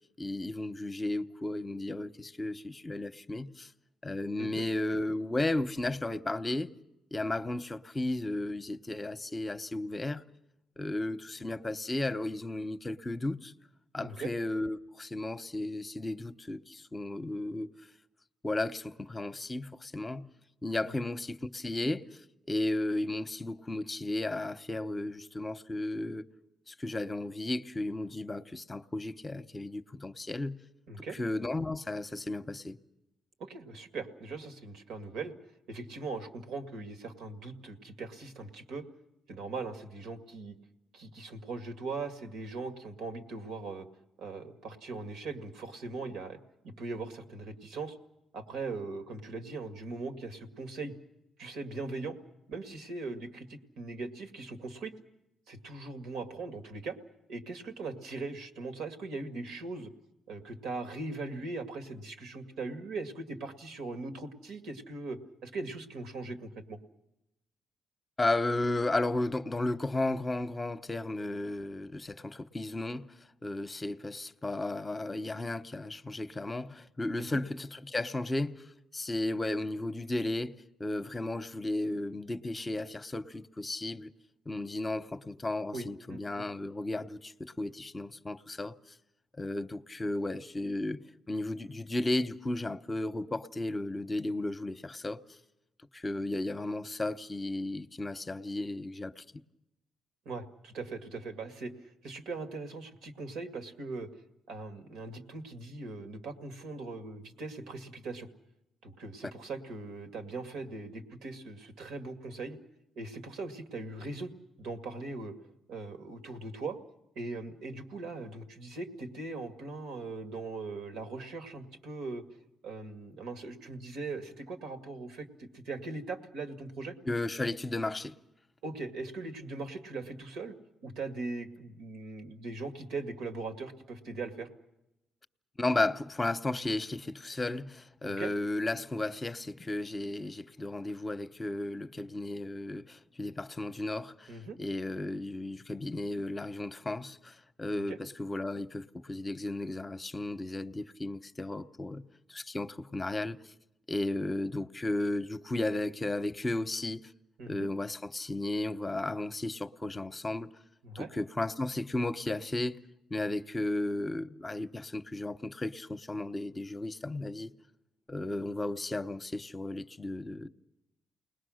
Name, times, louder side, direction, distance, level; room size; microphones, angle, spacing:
voice 1, 0.2-3.7 4.0-6.7 7.1-10.2 10.8-13.5 13.9-17.7 18.4-20.3 20.6-22.1 22.5-26.2 26.7-30.6 31.1-32.8 68.2-73.1 73.4-84.1 84.5-88.7 89.4-91.0 91.3-95.2 95.9-99.2 127.1-128.1 135.6-144.3 144.6-152.0 152.3-153.4 153.9-157.1 157.5-160.5 160.9-162.8 163.1-167.5 168.1-170.5, left 2 dB, 20° left, 0.9 m, -34 dB
voice 2, 14.0-14.3 30.9-31.2 33.4-35.3 35.7-38.9 39.3-40.6 40.9-43.9 44.2-46.4 46.6-48.0 48.3-50.9 51.4-52.2 52.5-54.9 55.5-57.0 57.3-59.9 60.3-66.8 77.2-77.4 85.7-86.4 100.3-104.1 104.5-108.3 108.8-112.6 113.0-114.3 114.6-115.4 115.7-116.8 117.2-122.2 122.6-126.9 128.6-130.5 130.8-134.5 138.0-138.3 144.3-144.6 147.9-148.0 157.4-157.7 160.8-161.1, right 3 dB, 80° right, 2.1 m, -40 dB
29.5 x 20.0 x 6.4 m
cardioid pair, 90°, 0 cm